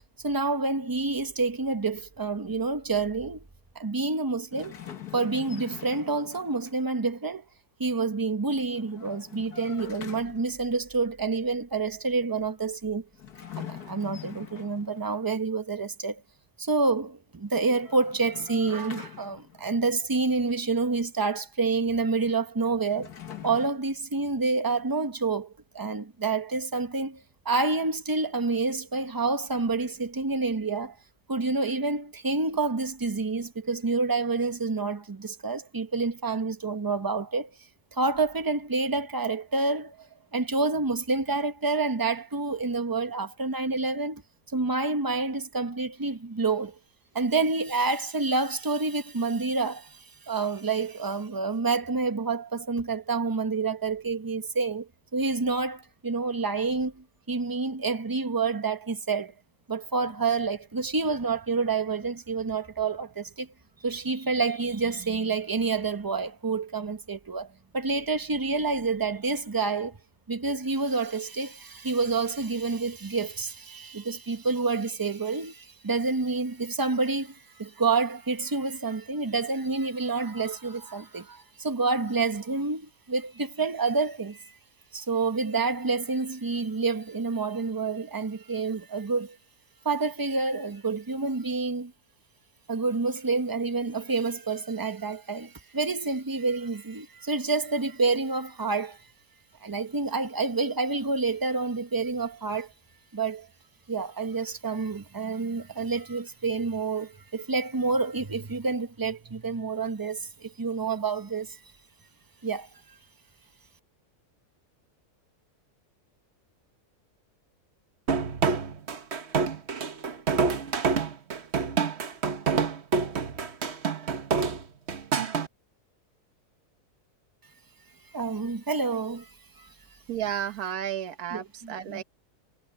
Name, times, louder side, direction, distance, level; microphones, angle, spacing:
voice 1, 0.2-3.4 3.7-4.7 5.1-7.4 7.8-13.0 13.6-16.2 16.6-23.1 23.4-31.0 31.3-37.5 37.9-44.2 44.5-46.8 47.1-59.3 59.7-63.5 63.8-70.0 70.3-84.5 84.9-89.4 89.8-91.9 92.7-99.0 99.6-102.7 103.1-103.5 103.9-111.6 112.4-112.7 128.1-129.7 131.3-132.0, right 4 dB, 20° right, 0.7 m, -28 dB
sound 1, 4.5-6.8 8.7-10.6 13.1-15.2 17.6-19.7 22.6-23.7, left 10 dB, 85° left, 2.0 m, -43 dB
sound 2, 118.1-125.5, right 5 dB, 45° right, 1.4 m, -27 dB
voice 2, 130.1-132.0, right 10 dB, 75° right, 1.5 m, -32 dB
omnidirectional pair, 1.6 m